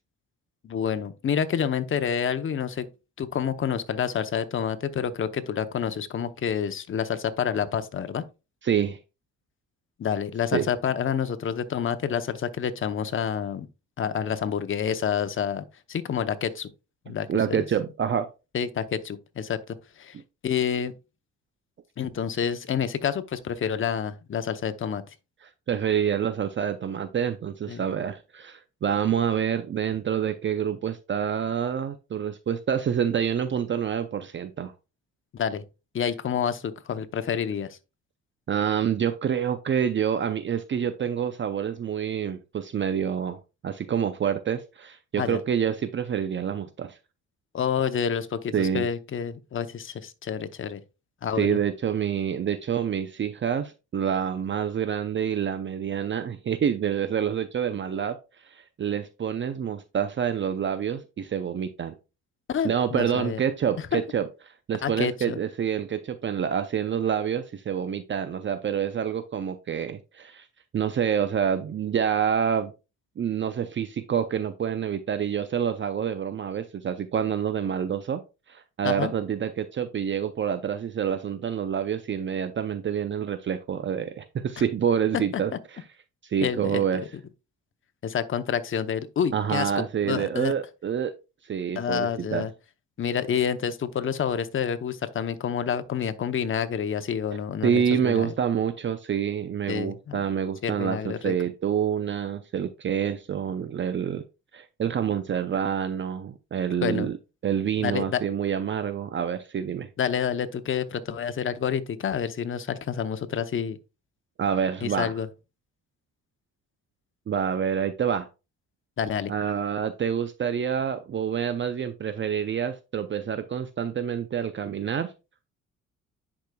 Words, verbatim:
Bueno, mira que yo me enteré de algo y no sé tú cómo conozcas la salsa de tomate, pero creo que tú la conoces como que es la salsa para la pasta, ¿verdad? Sí, Dale, la sí. salsa para nosotros de tomate es la salsa que le echamos a, a, a las hamburguesas, a, sí, como la ketchup, la que La ustedes, ketchup, ajá. sí, la ketchup, exacto. Eh, entonces, en ese caso, pues prefiero la, la salsa de tomate. Preferiría la salsa de tomate, entonces a Sí. ver. Vamos a ver dentro de qué grupo está tu respuesta. Sesenta y uno punto nueve por ciento. Dale, ¿y ahí cómo vas tú? ¿Cuál preferirías? Am, yo creo que yo, a mí, es que yo tengo sabores muy, pues medio, así como fuertes. Yo Ah, creo ya. que yo sí preferiría la mostaza. Oye, los poquitos Sí, que, que, oye, es es chévere, chévere. Ah, sí, de bueno. hecho, mi, de hecho, mis hijas, la más grande y la mediana, y de, se los echo de maldad, les pones mostaza en los labios y se vomitan. Ah, No, no perdón, sabía. ketchup, ketchup. Les Ah, pones que, ketchup. sí, el ketchup en la- así en los labios y se vomitan, o sea, pero es algo como que, no sé, o sea, ya, no sé, físico que no pueden evitar y yo se los hago de broma a veces, así cuando ando de maldoso, agarro Ajá. tantita ketchup y llego por atrás y se la unto en los labios y inmediatamente viene el reflejo de, sí, pobrecitas, sí, El, ¿cómo el- ves? el- esa contracción del, uy, qué Ajá, sí, asco. de, "Ugh, ugh", sí, Ah, pobrecitas. ya. Mira, y entonces tú por los sabores te debe gustar también como la comida con vinagre y así, o no, no le Sí, echas me vinagre. gusta mucho, sí, me Sí, ah, gusta, me sí, el gustan las vinagre es rico. aceitunas, el queso, el, el jamón serrano, Bueno, el, el vino dale, así da- muy amargo. A ver, sí, dime. dale, dale, tú que de pronto voy a hacer algo ahorita, a ver si nos alcanzamos otras y, A ver, y va, salgo. va, a ver, ahí te va. Dale, dale. Ah, ¿te gustaría, o ve- más bien, preferirías tropezar constantemente al caminar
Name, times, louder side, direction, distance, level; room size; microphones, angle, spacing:
voice 1, 0.6-2.9 3.2-8.2 10.0-13.7 14.0-16.7 17.1-17.7 18.5-20.2 20.4-20.9 22.0-25.0 27.7-27.8 35.3-35.6 35.9-37.8 45.2-45.4 47.5-50.8 51.2-51.6 62.5-63.4 63.9-64.0 64.8-65.4 78.8-79.1 84.6-84.7 85.1-85.2 86.4-86.8 88.0-90.5 91.8-92.5 93.0-98.3 99.7-100.2 100.6-101.3 106.8-107.1 107.8-108.2 110.0-113.8 114.8-115.3 119.0-119.3, left 7 dB, 45° left, 0.8 m, -28 dB
voice 2, 8.6-9.0 10.5-10.6 17.1-18.3 25.7-34.7 38.5-43.4 43.6-47.0 48.5-48.9 51.4-58.2 58.5-62.0 62.6-64.3 64.7-70.5 70.7-72.7 73.2-78.2 78.5-85.5 86.2-87.0 89.3-91.1 91.4-92.5 97.6-104.2 104.5-107.2 107.4-109.9 114.4-115.1 117.3-118.3 119.3-125.1, right 8 dB, 40° right, 0.6 m, -27 dB
10.5 x 4.9 x 2.3 m
cardioid pair, 90°, 30 cm